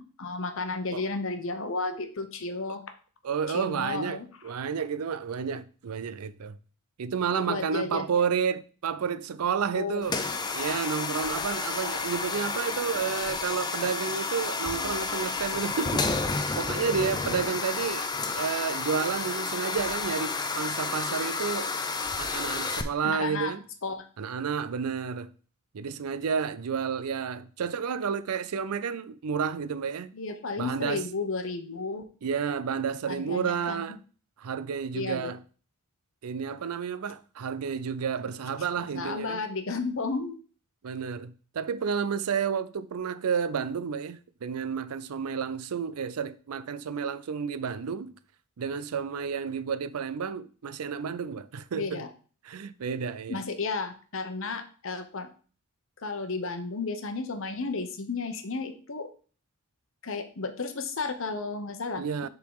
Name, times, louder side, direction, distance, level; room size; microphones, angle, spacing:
voice 1, 0.2-2.8 3.5-4.3 7.3-8.1 9.7-10.4 23.0-23.5 23.8-24.0 30.1-32.0 33.1-33.9 34.9-35.3 38.9-40.4 51.7-52.1 53.3-55.3 56.0-59.1 60.0-62.0, left 3 dB, 60° left, 0.9 m, -33 dB
voice 2, 3.2-6.6 7.0-10.2 10.5-16.1 16.6-18.1 18.4-21.7 22.2-23.6 24.2-25.3 25.7-30.1 30.6-31.0 32.2-34.0 34.4-35.4 36.2-39.4 40.8-48.1 48.6-52.1 52.5-53.4 62.0-62.3, right 6 dB, 85° right, 0.5 m, -31 dB
sound 1, 10.0-22.8, left 4 dB, 20° left, 0.5 m, -31 dB
7.0 x 3.8 x 4.8 m
head